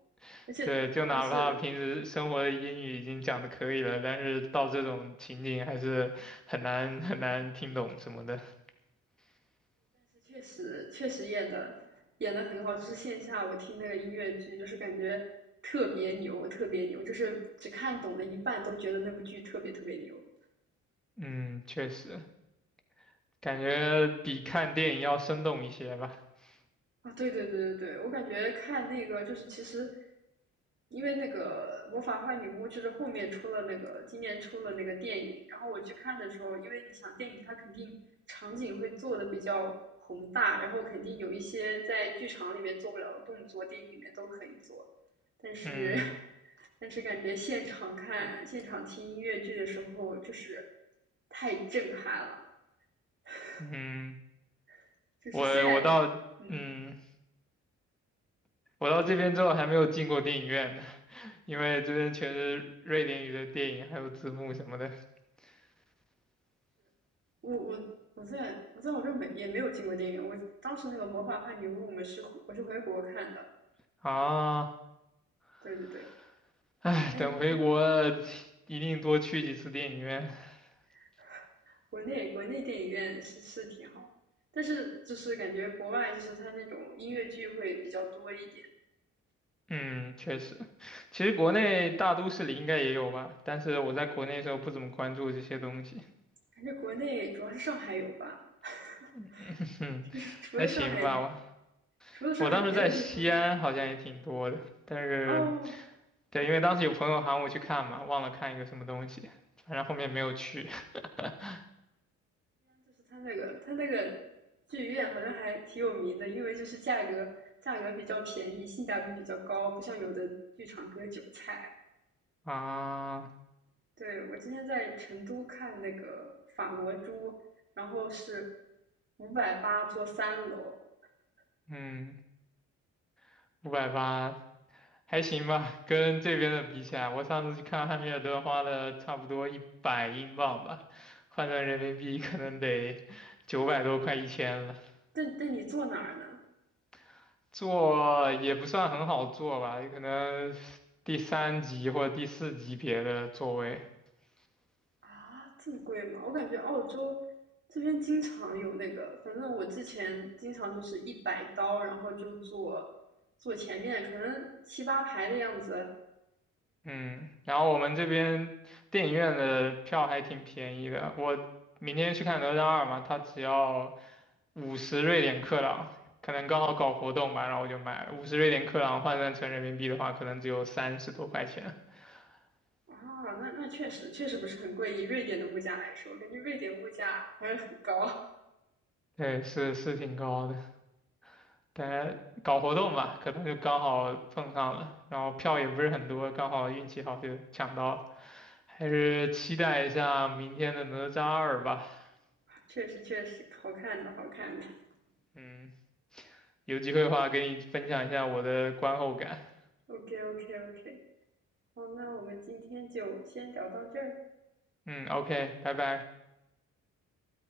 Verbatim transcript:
对，就哪怕平时生活的英语已经讲的可以了，但是到这种情景还是很难很难听懂什么的。确实确实演的演的很好，就是线下我听那个音乐剧，就是感觉特别牛，特别牛，就是只看懂了一半都觉得那部剧特别特别牛。嗯，确实，感觉比看电影要生动一些吧。啊，对对对对对，我感觉看那个就是其实，因为那个《魔法坏女巫》就是后面出了那个今年出了那个电影，然后我去看的时候，因为你想电影它肯定场景会做的比较宏大，然后肯定有一些在剧场里面做不了的动作，电影里面都可以做，但是嗯，但是感觉现场看现场听音乐剧的时候就是太震撼了，嗯，就是现我我在到嗯。嗯，我到这边之后还没有进过电影院呢，因为这边全是瑞典语的电影，还有字幕什么的。我我我在我在我这没也没有进过电影，我当时那个《魔法坏女巫》我们是我是回国看的，啊，对对对，唉，等回哎，国一定多去几次电影院。国内国内电影院是是挺好，但是就是感觉国外就是它那种音乐剧会比较多一点，嗯，确实，其实国内大都市里应该也有吧，但是我在国内的时候不怎么关注这些东西。感觉国内主要是上海有吧，嗯，除还了上海，行吧。我除了上海我当时在别的地方，西安好像也挺多的，但是哦，对，因为当时有朋友喊我去看嘛，忘了看一个什么东西，反正后面没有去。就是它那个它那个剧院好像还挺有名的，因为就是价格价格比较便宜，性价比比较高，不像有的剧场割韭菜。啊，对，我今天在成都看那个法魔珠，然后是五百八坐三楼，嗯，五百八还行吧，跟这边的比起来，我上次去看汉密尔顿花了差不多一百英镑吧，换成人民币可能得九百多快一千了。但但你坐哪儿呢？坐也不算很好坐吧，可能第三级或者第四级别的座位。啊，这么贵吗？我感觉澳洲这边经常有那个，反正我之前经常就是一百刀，然后就坐坐前面，可能七八排的样子。嗯，然后我们这边电影院的票还挺便宜的，我明天去看哪吒二嘛，它只要五十瑞典克朗，可能刚好搞活动吧，然后我就买了。五十瑞典克朗换算成人民币的话，可能只有三十多块钱。啊，那那确实确实不是很贵，以瑞典的物价来说，感觉瑞典物价还是很高。对，是是挺高的，但搞活动嘛，可能就刚好碰上了，然后票也不是很多，刚好运气好就抢到了。还是期待一下明天的哪吒二吧。确实确实好看的好看的。嗯，有机会的话跟你分享一下我的观后感。OK OK OK，好，那我们今天就先聊到这儿。嗯，OK，拜拜。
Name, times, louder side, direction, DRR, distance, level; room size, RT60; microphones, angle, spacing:
voice 1, 0.2-8.5 21.2-22.2 23.4-26.2 45.6-46.1 53.6-54.1 55.3-56.1 56.5-57.0 58.8-65.0 74.0-74.7 76.8-80.6 89.7-90.5 90.8-96.0 99.1-101.3 102.0-105.5 106.3-109.3 109.7-110.8 111.2-111.6 122.5-123.3 131.7-132.2 133.6-134.3 135.1-144.8 147.1-147.2 147.5-150.8 151.1-153.8 166.8-171.4 171.8-174.2 174.6-175.9 176.2-182.2 189.2-190.7 191.2-191.4 191.8-192.2 192.4-202.1 205.4-205.7 206.1-206.3 206.7-209.4 214.9-216.0, equal, ahead, 5 dB, 2.6 m, -32 dB
voice 2, 1.0-1.6 10.3-11.8 12.2-15.2 15.6-20.2 27.0-30.0 30.9-37.9 38.3-39.7 40.1-44.8 45.4-46.2 46.4-50.6 51.3-52.4 53.3-53.7 54.7-54.8 55.2-55.9 56.4-56.6 59.0-59.3 67.4-73.5 75.6-76.1 77.1-77.6 80.9-84.1 84.5-88.7 96.6-99.6 100.1-101.3 102.1-103.5 105.2-105.8 113.1-114.2 114.7-117.3 117.6-120.3 120.6-121.7 124.0-127.4 127.8-128.5 129.2-130.8 145.1-146.4 155.0-157.2 157.7-162.9 163.4-165.9 182.9-188.2 202.5-204.7 209.9-211.0 211.8-214.1, right 2 dB, 35° right, 1 dB, 3.8 m, -36 dB
13.5 x 13.0 x 5.6 m, 0.85 s
cardioid pair, 90°, 30 cm